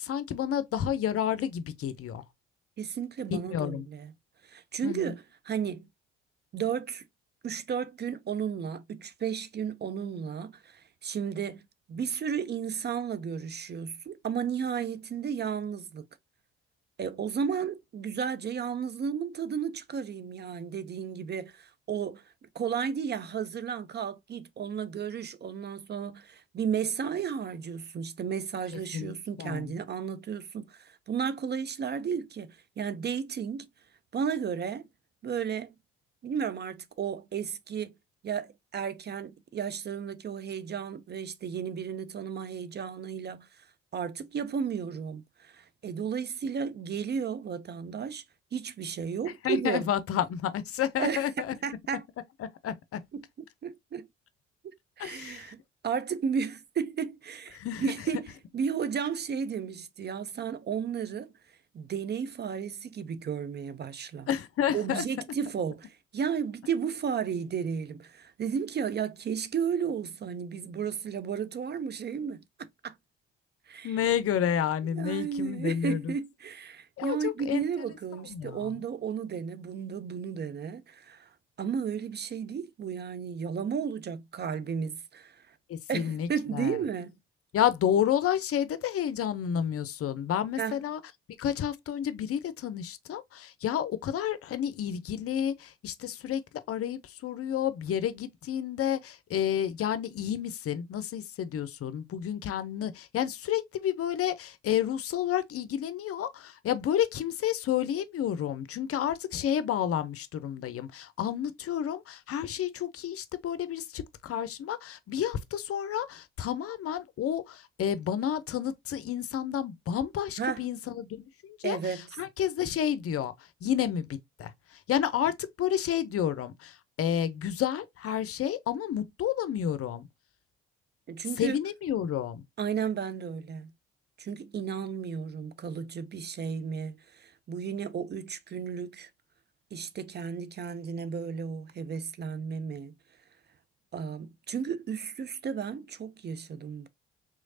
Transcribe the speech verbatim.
sanki bana daha yararlı gibi geliyor. Kesinlikle bana da Bilmiyorum. öyle. Hı hı. Çünkü hani dört üç dört gün onunla, üç beş gün onunla, şimdi bir sürü insanla görüşüyorsun ama nihayetinde yalnızlık. E, o zaman güzelce yalnızlığımın tadını çıkarayım, yani dediğin gibi o kolay değil ya, hazırlan, kalk, git onunla görüş, ondan sonra bir mesai harcıyorsun, işte mesajlaşıyorsun, Kesinlikle. kendini anlatıyorsun, bunlar kolay işler değil ki. Yani dating bana göre böyle, bilmiyorum artık, o eski ya erken yaşlarımdaki o heyecan ve işte yeni birini tanıma heyecanıyla artık yapamıyorum. E, dolayısıyla geliyor vatandaş, hiçbir şey yok gibi. Vatandaş. Artık bir, bir, bir hocam şey demişti ya, sen onları deney faresi gibi görmeye başla. Objektif ol. Ya bir de bu fareyi deneyelim. Dedim ki ya, ya keşke öyle olsa, hani biz, burası laboratuvar mı, şey mi? Neye göre yani? Neyi kimi deniyoruz? Yani Ya yani çok bir dene bakalım, enteresan işte ya. onda onu dene, bunda bunu dene. Ama öyle bir şey değil bu, yani yalama olacak kalbimiz. Değil Kesinlikle. mi? Ya doğru olan şeyde de heyecanlanamıyorsun. Ben Heh, mesela birkaç hafta önce biriyle tanıştım. Ya o kadar hani ilgili, işte sürekli arayıp soruyor. Bir yere gittiğinde e, yani iyi misin? Nasıl hissediyorsun? Bugün kendini, yani sürekli bir böyle e, ruhsal olarak ilgileniyor. Ya böyle kimseye söyleyemiyorum. Çünkü artık şeye bağlanmış durumdayım. Anlatıyorum. Her şey çok iyi, işte böyle birisi çıktı karşıma. Bir hafta sonra tamamen o, eee, bana tanıttığı insandan bambaşka heh, bir insana dönüşünce evet. herkes de şey diyor, "Yine mi bitti?" Yani artık böyle şey diyorum, eee, güzel her şey ama mutlu olamıyorum. Çünkü Sevinemiyorum. aynen ben de öyle. Çünkü inanmıyorum kalıcı bir şey mi? Bu yine o üç günlük işte kendi kendine böyle o heveslenme mi? Aa, çünkü üst üste ben çok yaşadım.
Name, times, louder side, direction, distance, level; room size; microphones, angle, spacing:
voice 1, 0.0-2.2 3.5-3.9 4.8-5.1 28.9-29.1 29.4-29.7 49.4-51.6 52.4-53.0 55.0-55.5 57.5-58.0 64.3-65.0 73.8-76.1 77.0-77.6 78.3-78.7 85.7-86.8 87.5-91.0 91.4-96.4 96.7-123.3 123.6-124.1 124.4-130.0 131.4-132.4, left 10 dB, 50° left, 0.6 m, -30 dB
voice 2, 2.8-4.1 4.4-5.9 6.5-7.0 7.4-16.1 17.0-33.7 34.1-34.8 35.2-35.7 36.2-38.0 38.2-43.7 43.9-48.2 48.5-49.9 51.0-51.2 51.6-52.0 53.1-53.2 53.6-54.1 54.6-55.6 55.8-58.3 58.5-61.3 61.7-64.3 64.7-73.0 73.7-74.0 74.9-81.3 81.6-85.6 85.9-87.1 90.6-90.8 120.4-120.7 121.6-122.1 131.1-131.6 132.6-133.7 134.2-139.1 139.7-142.9 143.9-146.9, right 7 dB, 35° right, 0.5 m, -33 dB
3.6 x 3.1 x 2.6 m
hypercardioid pair, 55°, 30 cm